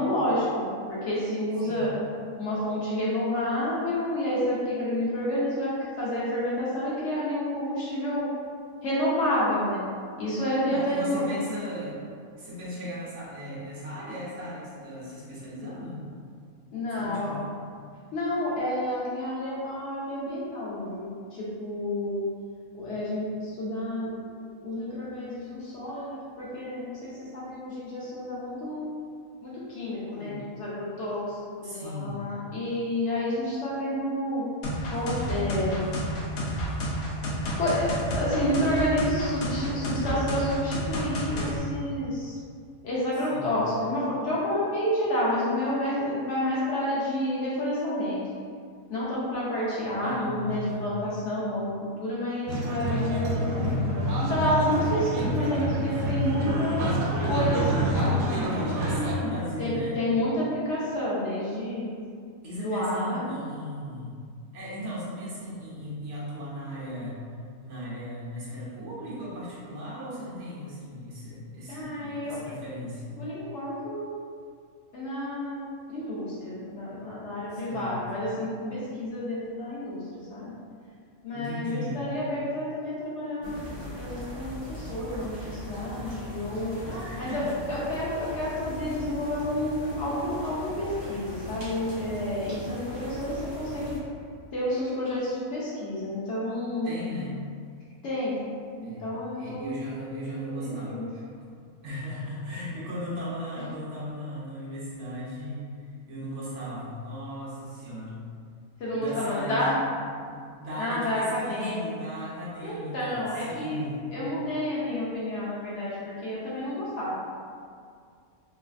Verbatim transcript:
lógico, porque se usa Sim. uma fonte renovável, e aí você aplica ali o micro-organismo, vai fazer a fermentação e criar ali um combustível renovável, né. Isso é ali É, até e você no pensa você pensa em chegar nessa, eh, nessa área? É essa área que você tá se especializando? Não, ó Fonte não, é a minha área é uma área ambiental mesmo, tipo, eh, a gente estuda os micro-organismos no solo, né, porque não sei se você sabe, hoje em dia se usa muito muito químico, né, Hum. os agrotóxicos, Sim. lá-lá-lá, e aí a gente tá vendo novas ideias. Co eh, assim, micro-organismos substi substâncias pra substituir esses esses Sim. agrotóxicos, de uma forma de uma forma bem geral, mas o meu método vai mais pra área de reflorestamento, não tanto pra parte agro, né, de Ah. plantação, monocultura, mas mais nossa, é algo muito específico, mas é que tem muitas coisas, assim, Legal, legal, interessante mesmo. tem tem muita aplicação, desde E você pensa em doar em é, então, você pensa em em em atuar na área na área na esfera pública ou particular, ou você não tem, assim, esse esse ah, eu essa preferência? por enquanto na indústria, na na na área privada, Sim. mas assim, com pesquisas dentro da indústria, sabe. Mas eu Entendi. estaria aberta também a trabalhar pra mim como professor na universidade ou mas eu Ah. eu quero eu quero fazer desenvolver algum algum alguma pesquisa, sabe. Eh, e sendo professor você consegue ter os seus projetos de pesquisa, então Tem, né? tem, É, então eu e eu tô já eu já não tô bem gostava. feliz. E quando eu estava na quando eu estava na na universidade, eu não gostava. Nossa senhora. Você não Dessa gostava área da de da área ah, de da área pesquisa, acadêmica. da acadêmica, Então, é que sim. eu mudei a minha opinião, na verdade, porque eu também não gostava.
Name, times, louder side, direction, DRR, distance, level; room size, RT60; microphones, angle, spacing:
voice 1, 0.0-1.9 2.4-8.3 8.8-9.8 10.2-11.2 16.7-17.3 18.1-22.2 22.7-24.1 24.6-28.8 29.4-34.5 34.9-35.8 37.6-42.4 42.8-48.2 48.9-53.8 54.2-57.0 57.3-58.5 59.6-61.9 62.5-63.3 71.7-72.4 73.2-74.0 74.9-75.6 75.9-80.0 80.3-80.5 81.2-83.7 83.9-86.8 87.2-94.0 94.5-96.9 98.0-98.4 98.7-99.7 100.6-101.0 108.8-109.7 110.8-111.8 112.6-113.8 114.1-117.2, left 1 dB, 60° left, -7 dB, 0.8 m, -29 dB
voice 2, 10.7-12.0 12.4-16.0 16.9-17.6 30.1-30.4 31.6-32.2 43.3-43.5 50.0-50.9 55.5-56.2 58.3-60.0 62.4-64.1 64.5-67.2 67.6-73.1 77.5-78.0 81.3-82.0 86.8-87.5 96.8-97.4 98.8-101.2 101.5-105.6 106.1-108.2 108.9-109.9 110.2-114.2, equal, 60° right, -7 dB, 1.0 m, -37 dB
sound 1, 34.6-41.6, equal, 85° left, 1.0 m, -30 dB
sound 2, 52.5-59.1, right 1 dB, 85° right, 1.1 m, -27 dB
sound 3, 83.4-94.0, left 1 dB, 30° right, 0.5 m, -39 dB
3.1 x 2.4 x 2.4 m, 2.2 s
omnidirectional pair, 1.5 m